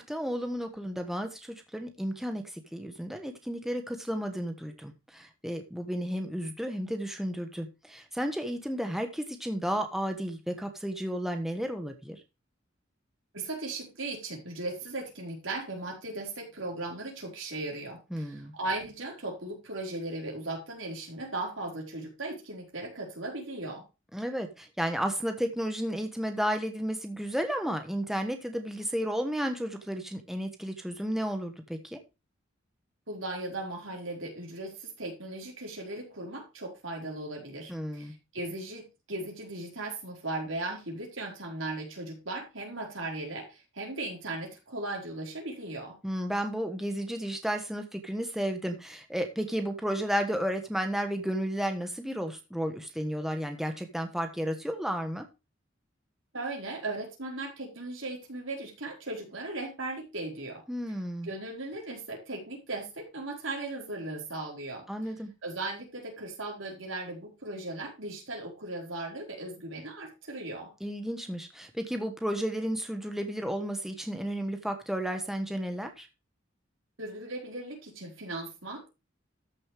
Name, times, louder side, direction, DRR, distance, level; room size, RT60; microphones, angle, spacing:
voice 1, 0.0-12.2 18.1-18.5 24.1-32.0 37.7-38.1 46.0-55.2 60.7-61.3 64.9-65.3 70.8-76.1, equal, ahead, 6 dB, 1.2 m, -33 dB
voice 2, 13.3-23.8 33.1-46.0 56.3-60.9 61.2-65.1 65.4-70.7 77.0-78.9, right 2 dB, 85° right, 0 dB, 4.7 m, -37 dB
13.5 x 6.7 x 3.4 m, 0.27 s
head